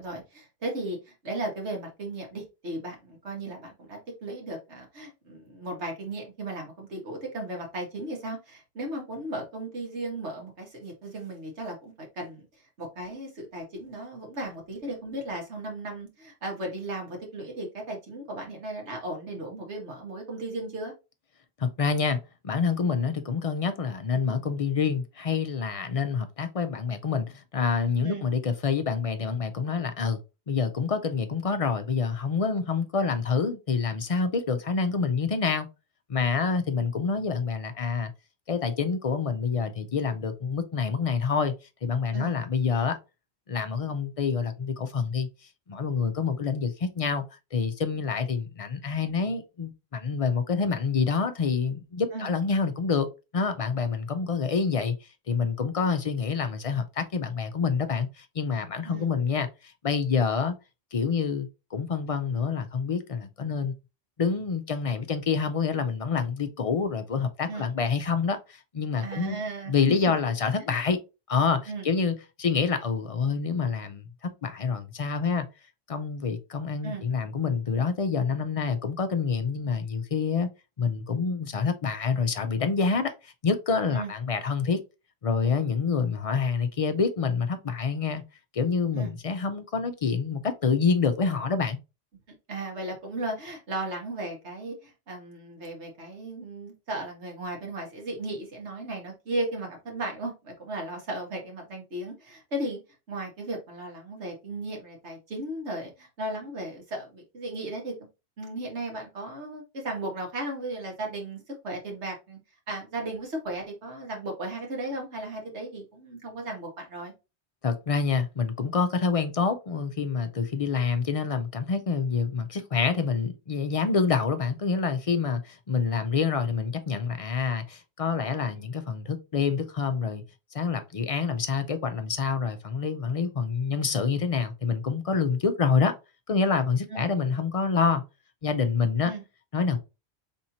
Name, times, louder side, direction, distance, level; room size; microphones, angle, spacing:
voice 1, 0.0-12.5 12.8-20.9 28.0-28.3 42.1-42.4 52.1-52.3 58.8-59.1 67.5-67.7 69.0-70.1 70.7-70.8 71.7-71.9 76.8-77.0 83.9-84.1 88.9-89.1 92.5-102.8 103.1-107.9 108.4-112.4 112.7-117.1 136.9-137.0 139.0-139.2, right 2 dB, 85° right, 1.8 m, -36 dB
voice 2, 21.6-22.2 22.4-30.2 30.5-35.7 36.1-38.1 38.5-41.5 41.8-43.0 43.5-45.3 45.7-47.2 47.5-53.1 53.3-59.5 59.8-60.5 60.9-63.7 64.2-69.4 69.7-71.0 71.3-74.0 74.4-75.5 75.9-80.5 80.8-84.8 85.2-88.2 88.5-91.8 117.6-130.2 130.5-135.9 136.3-138.0 138.4-139.1 139.5-139.8, left 5 dB, 50° left, 0.4 m, -27 dB
4.2 x 3.5 x 2.7 m
omnidirectional pair, 1.1 m